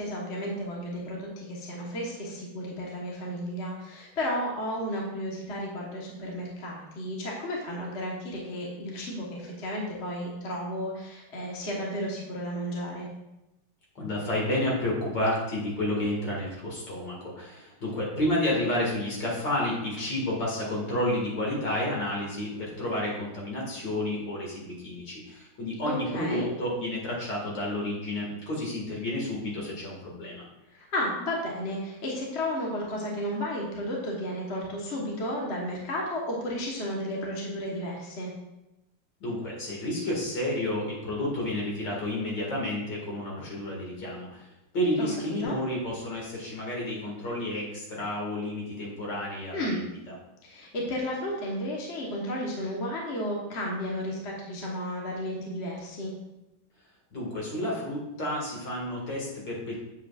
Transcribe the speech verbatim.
spesa ovviamente voglio dei prodotti che siano freschi e sicuri per la mia famiglia, però ho una curiosità riguardo ai supermercati, cioè come fanno a garantire che il cibo che effettivamente poi trovo, ehm, sia davvero sicuro da mangiare? Guarda, fai bene a preoccuparti di quello che entra nel tuo stomaco. Dunque, prima di arrivare sugli scaffali, il cibo passa controlli di qualità e analisi per trovare contaminazioni o residui chimici. Quindi ogni Okay. prodotto viene tracciato dall'origine, così si interviene subito se c'è un problema. Ah, va bene. E se trovano qualcosa che non va, il prodotto viene tolto subito dal mercato oppure ci sono delle procedure diverse? Dunque, se il rischio è serio, il prodotto viene ritirato immediatamente con una procedura di richiamo. Per i Ho rischi capito? minori possono esserci magari dei controlli extra o limiti temporanei alla Mm. vendita. E per la frutta invece i controlli sono uguali o cambiano rispetto, diciamo, ad alimenti diversi? Dunque, sulla frutta si fanno test per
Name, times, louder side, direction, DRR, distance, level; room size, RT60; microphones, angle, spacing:
voice 1, 0.0-13.1 25.9-26.5 30.7-38.3 45.0-45.6 49.5-49.8 50.4-56.1, equal, 40° left, -3 dB, 1.2 m, -33 dB
voice 2, 14.0-30.4 39.2-44.5 44.7-49.8 57.1-59.7, left 1 dB, 60° left, -3 dB, 2.7 m, -30 dB
7.8 x 7.6 x 2.4 m, 0.94 s
omnidirectional pair, 2.3 m